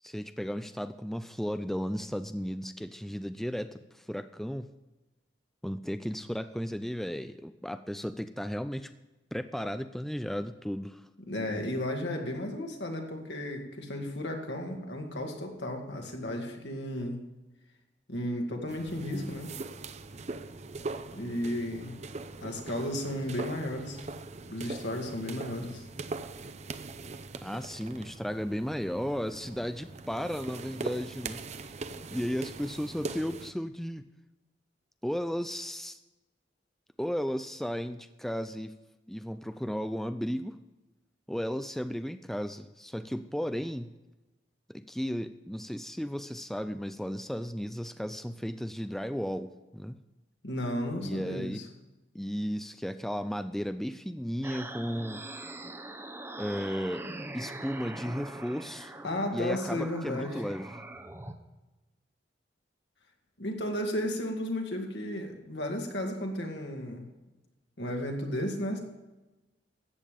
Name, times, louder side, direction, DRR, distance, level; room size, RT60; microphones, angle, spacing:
voice 1, 0.0-4.7 5.6-8.9 9.3-11.1 27.4-31.4 32.1-34.0 35.0-36.0 37.0-38.7 39.1-40.6 41.3-43.9 44.7-50.0 51.0-51.6 52.1-55.2 56.4-57.1 57.3-58.9 59.3-60.7, equal, ahead, 10 dB, 0.3 m, -34 dB
voice 2, 11.3-17.2 18.1-19.5 21.1-22.0 22.4-24.0 24.5-25.8 50.4-51.7 59.0-60.4 63.4-67.0 67.8-68.8, left 1 dB, 70° left, 2 dB, 2.2 m, -34 dB
sound 1, 18.7-33.5, right 3 dB, 40° right, 0.6 m, -41 dB
sound 2, 54.4-61.3, right 2 dB, 15° right, 0.8 m, -42 dB
13.5 x 8.7 x 5.1 m, 1.1 s
head